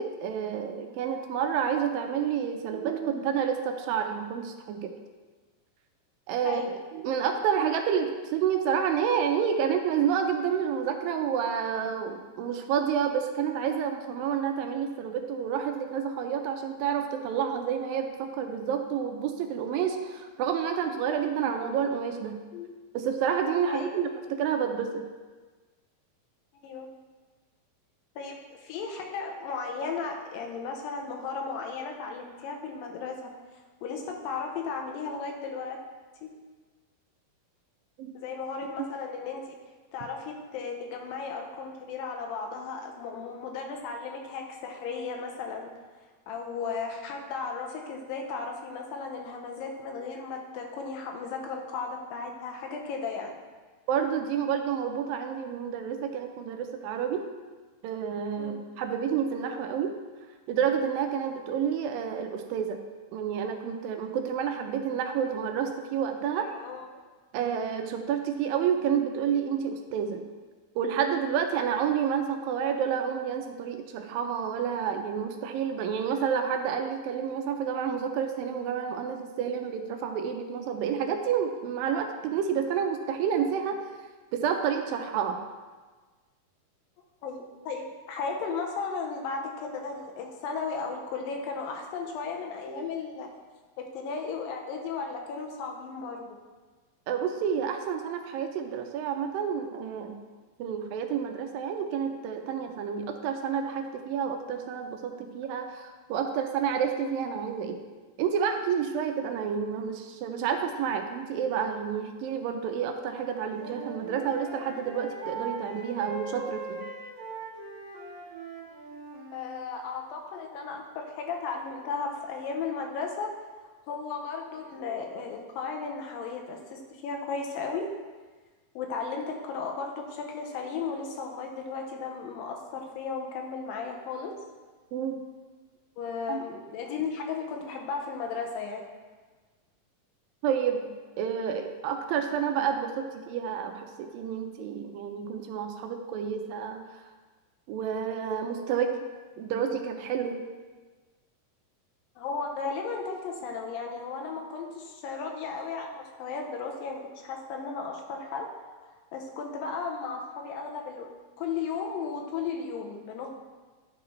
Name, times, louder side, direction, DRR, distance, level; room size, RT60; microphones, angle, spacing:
voice 1, 0.0-4.9 6.3-6.6 6.9-22.4 22.9-25.1 38.0-38.2 53.9-57.3 57.8-60.0 60.5-62.8 63.1-66.5 67.3-70.2 70.8-83.8 84.3-85.4 97.1-100.2 100.6-107.8 108.2-116.9 134.9-135.2 136.3-136.4 140.4-146.8 147.7-148.9 149.4-150.5, right 7 dB, 85° right, 5 dB, 2.4 m, -29 dB
voice 2, 26.5-26.9 28.2-33.3 33.8-35.8 36.2-36.3 38.1-39.6 39.9-45.7 46.3-53.3 58.4-58.6 66.2-66.9 87.2-93.3 93.8-96.4 119.3-123.3 123.9-127.9 128.8-134.3 136.0-138.8 148.7-149.0 152.2-158.5 159.1-161.1 161.4-163.3, left 5 dB, 85° left, 2 dB, 2.5 m, -35 dB
Wind instrument woodwind instrument, 113.2-119.6, right 3 dB, 55° right, 2.1 m, -41 dB
11.0 x 4.9 x 3.1 m, 1.3 s
omnidirectional pair, 4.1 m